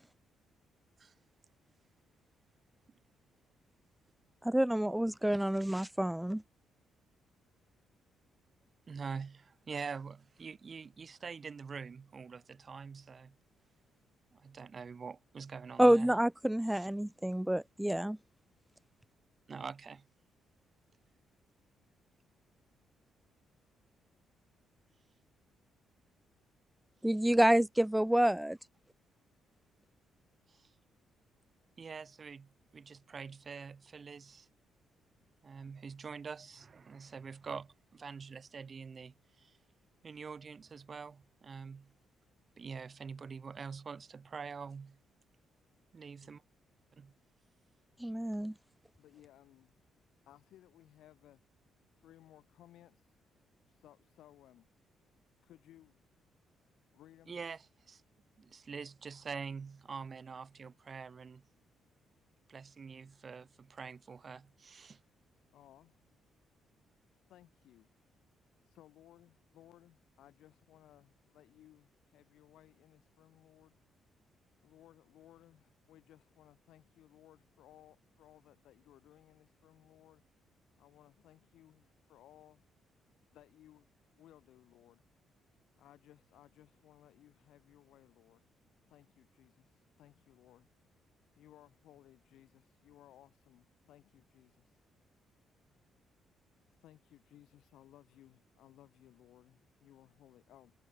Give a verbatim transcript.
I don't know what was going on with my phone. No. Yeah, you, you, you stayed in the room all of the time, so I don't know what was going on Oh, there. no, I couldn't hear anything, but yeah. No, okay. Did you guys give a word? Yeah, so we, we just prayed for, for Liz, um, who's joined us. And so we've got Evangelist Eddie in the in the audience as well. Um, but yeah, if anybody else wants to pray, I'll leave them. Amen. But yeah, um, I see that we have uh, three more comments. So, so um, could you read them? Yeah, it's, it's Liz just saying amen after your prayer and blessing you for, for praying for her. Oh, thank you. So, Lord, Lord, I just want to let you have your way in this room, Lord. Lord, Lord, we just want to thank you, Lord, for all for all that, that you are doing in this room, Lord. I want to thank you for all that you will do, Lord. I just I just want to let you have your way, Lord. Thank you, Jesus. Thank you, Lord. You are holy, Jesus. You are awesome. Thank you, Jesus. Thank you, Jesus. I love you. I love you, Lord. You are holy. Oh,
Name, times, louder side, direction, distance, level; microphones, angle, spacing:
voice 1, 4.4-6.4 15.8-18.2 27.0-28.6 48.0-48.5, right 1 dB, 5° right, 0.3 m, -28 dB
voice 2, 8.9-13.4 14.3-16.1 16.7-16.9 19.5-20.0 30.5-30.7 31.8-34.5 35.4-39.6 40.0-41.9 42.6-45.0 45.9-46.4 47.0-47.1 57.3-58.0 58.4-61.4 62.5-65.0, right 5 dB, 40° right, 0.9 m, -45 dB
voice 3, 49.0-49.7 50.3-51.4 52.0-53.1 53.8-54.7 55.4-56.0 56.9-57.4 65.5-65.9 67.3-67.9 68.7-73.8 74.6-80.2 80.8-82.6 83.3-83.9 84.2-85.0 85.8-88.5 88.8-90.7 91.4-94.7 96.6-100.7, left 13 dB, 85° left, 3.7 m, -61 dB
cardioid pair, 90°, 0 cm